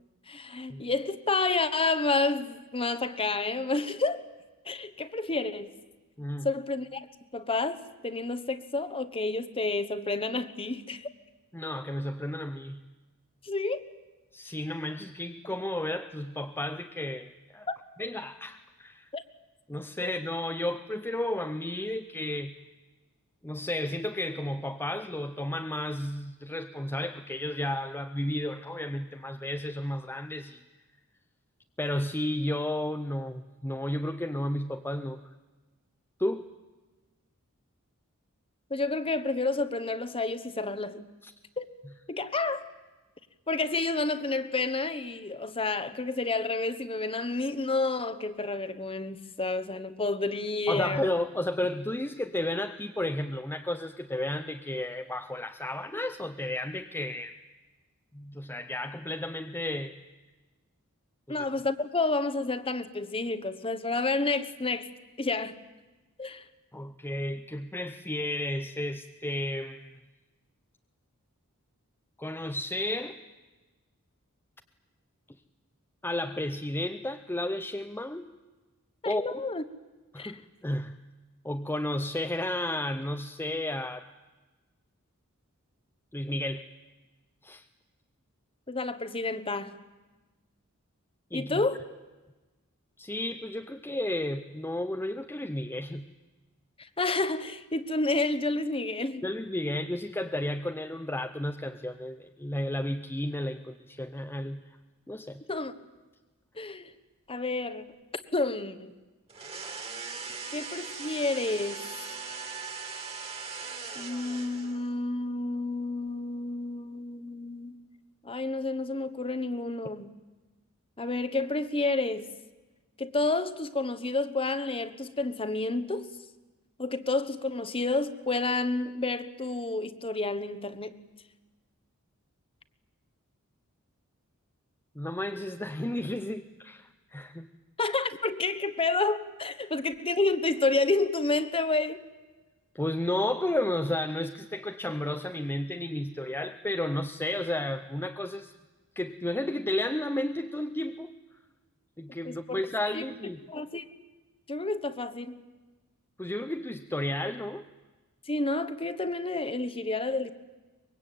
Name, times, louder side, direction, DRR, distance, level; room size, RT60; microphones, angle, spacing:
voice 1, 0.3-4.2 4.6-5.7 6.4-7.1 7.3-7.8 8.0-11.1 13.4-13.8 17.7-17.8 19.1-19.2 20.0-20.1 38.7-41.0 41.6-41.7 42.1-42.7 43.5-51.0 61.3-64.9 65.2-65.6 66.2-66.4 79.0-79.6 80.2-80.3 88.7-89.7 91.3-91.8 97.0-99.2 105.5-105.7 106.6-106.9 107.3-107.8 108.3-108.9 110.5-111.8 114.0-117.8 118.2-120.1 121.0-122.3 123.0-126.1 126.8-130.9 137.8-142.0 152.3-152.6 152.9-153.0 153.5-153.8 154.5-155.4 158.3-160.3, left 3 dB, 25° left, 13 dB, 1.2 m, -30 dB
voice 2, 11.5-12.8 14.3-17.7 18.0-19.1 19.7-22.5 23.4-30.6 31.8-35.3 36.2-36.5 41.2-41.3 50.7-57.4 58.1-59.9 61.3-61.5 66.7-69.9 72.2-73.2 76.0-78.3 79.0-79.3 80.1-81.0 81.4-84.1 86.1-86.7 87.4-87.6 91.3-91.6 93.0-96.1 99.2-104.6 105.1-105.4 113.9-114.0 135.0-137.5 142.7-148.5 149.0-151.1 152.0-153.4 156.2-157.6, left 1 dB, 10° left, 6 dB, 0.8 m, -32 dB
sound 1, 109.3-114.9, right 4 dB, 30° right, 2.5 m, -39 dB
24.0 x 22.0 x 9.2 m, 1.2 s
head